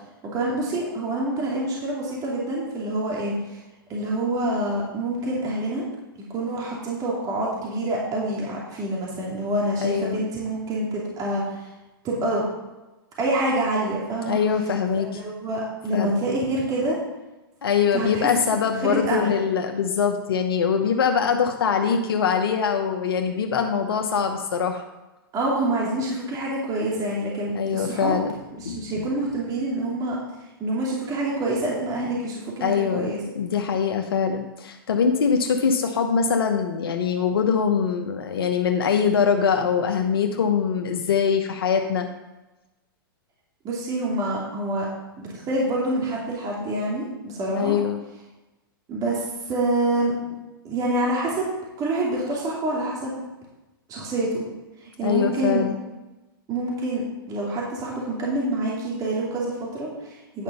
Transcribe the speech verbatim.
وكمان بُصّي، هو أنا ممكن ألاقي مشكلة بسيطة جدًا في اللي هو إيه، اللي هو ممكن أهلنا يكونوا حاطين توقعات كبيرة أوي ع فينا مثلًا، اللي هو أنا شايفة أيوه. بنتي ممكن تبقى تبقى أي حاجة عالية فاهمة؟ أيوه فاهماكِ، فاللي هو لمّا فاهمة. تلاقي غير كده أيوه، بيبقى فهتحسي سبب بقيمة برضه أهلِك. لل بالضبط، يعني وبيبقى بقى ضغط عليكِ وعليها، ويعني بيبقى الموضوع صعب الصراحة. آه، ما هُم عايزين يشوفوكِ حاجة كويسة يعني، لكن أيوه الصحاب فعلًا. مش مش هيكونوا مهتمين إن هُم إن هُم يشوفوكِ حاجة كويسة قد ما أهلِك يشوفوكِ أنتِ أيوه، كويسة. دي حقيقة فعلًا. طَب أنتِ بتشوفي الصحاب مثلًا يعني وجودهم يعني من أي درجة أو أهميتهم إزاي في حياتنا؟ بُصّي، هُم هو بتختلف برضه من حد لحد يعني بصراحة، أيوه. بس آمم، يعني على حسب كل واحد بيختار صاحبه على حسب شخصيته، يعني أيوه ممكن فعلًا. ممكن لو حد صاحبِك مكمّل معاكِ بقى له كذا فترة يبقى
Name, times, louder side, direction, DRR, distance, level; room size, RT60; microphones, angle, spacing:
voice 1, 0.2-3.6 3.9-5.8 6.3-11.7 12.0-12.4 13.2-14.4 15.1-17.0 17.9-19.4 25.3-28.2 28.5-30.2 30.6-33.2 43.6-44.9 45.2-47.7 48.9-50.1 50.6-51.4 51.8-53.2 53.9-54.4 54.8-55.7 56.5-60.4, right 1 dB, 30° right, -4 dB, 2.9 m, -26 dB
voice 2, 9.8-10.3 14.3-15.2 15.9-16.2 17.6-24.8 27.6-28.3 28.7-29.0 32.6-42.1 47.6-48.0 55.0-55.8, left 6 dB, 85° left, 4 dB, 1.0 m, -23 dB
10.0 x 5.3 x 5.6 m, 1.1 s
hypercardioid pair, 120°, 12 cm